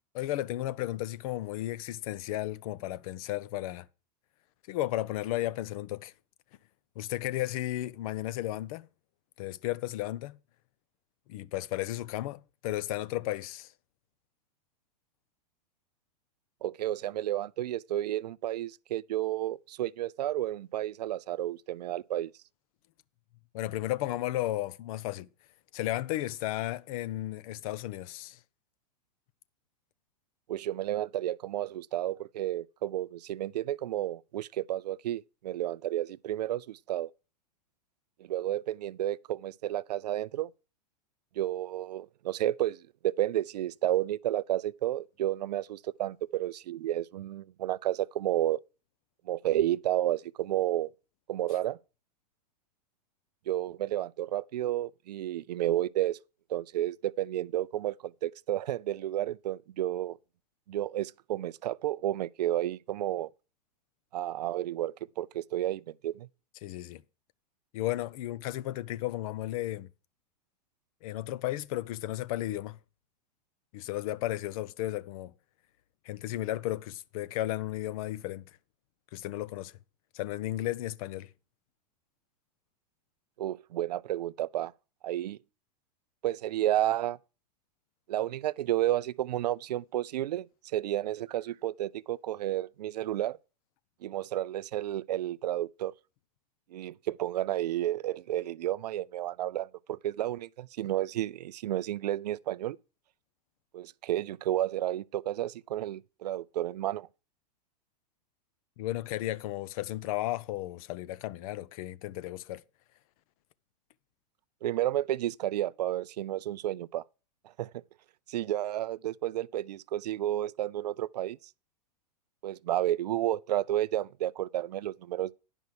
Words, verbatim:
Oiga, le tengo una pregunta así como muy existencial, como para pensar, para, sí, como para ponerlo ahí a pensar un toque. ¿Usted quería si mañana se levanta, te despierta, se levanta y pues parece su cama, pero está en otro país? Ok, o sea, me levanto y estoy en un país que yo sueño estar o en un país al azar o usted me da el país. Bueno, primero pongámoslo más fácil. Se levanta y está en Estados Unidos. Pues yo me levantaría como asustado porque como, si me entiende, como, uy, ¿qué pasó aquí? Me levantaría así primero asustado y luego dependiendo de cómo esté la casa adentro, yo, no sé, pues depende, si está bonita la casa y todo, yo no me asusto tanto, pero si es un- una casa como, como feíta o así como, como rara. Yo me levanto rápido y, y me voy de eso. Entonces, dependiendo como el contexto del lugar, entonces yo, yo es, o me escapo o me quedo ahí como a, a averiguar que por qué estoy ahí, ¿me entiende? Sí, sí, sí. Y bueno, y un caso hipotético, pongámosle en otro país, pero que usted no sepa el idioma y usted los vea parecidos a usted, o sea, como gente similar, pero que usted ve que hablan un idioma diferente, que usted no lo conoce. O sea, no es ni inglés ni español. Uf, buena pregunta, pa. Ahí, pues sería la única que yo veo así como una opción posible, sería en ese caso hipotético coger mi celular y mostrarles el, el traductor. Y que pongan ahí el, el idioma y ahí me van hablando, porque es la única, si no es, i- si no es inglés ni español, pues qué, yo qué voy a hacer ahí, tocas así con el traductor en mano. Y bueno, ¿qué haría? ¿Como buscarse un trabajo o salir a caminar o qué intentaría buscar? Primero me pellizcaría para ver si no es un sueño, pa. Si ya después del pellizco sigo estando en otro país, pues averiguo, trato de, llam- de acordarme los números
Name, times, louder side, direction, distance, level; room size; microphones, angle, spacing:
voice 1, 0.1-3.9 4.7-6.1 6.9-8.9 9.4-10.4 11.3-13.7 23.5-25.3 25.7-28.4 66.6-67.0 67.7-69.9 71.0-72.8 73.7-75.3 76.0-78.5 79.1-79.8 80.1-81.3 108.8-112.6, left 15 dB, 60° left, 0.9 m, -34 dB
voice 2, 16.6-22.3 30.5-37.1 38.2-40.5 41.4-48.6 49.3-50.9 51.3-51.8 53.5-56.2 56.5-60.2 60.7-63.3 64.1-66.3 83.4-84.7 85.0-85.4 86.2-87.2 88.1-93.4 94.0-95.9 96.7-102.8 103.7-107.1 114.6-117.0 117.6-117.8 118.3-121.4 122.4-125.3, right 13 dB, 80° right, 0.5 m, -31 dB
11.0 x 5.5 x 6.4 m
hypercardioid pair, 110°, 21 cm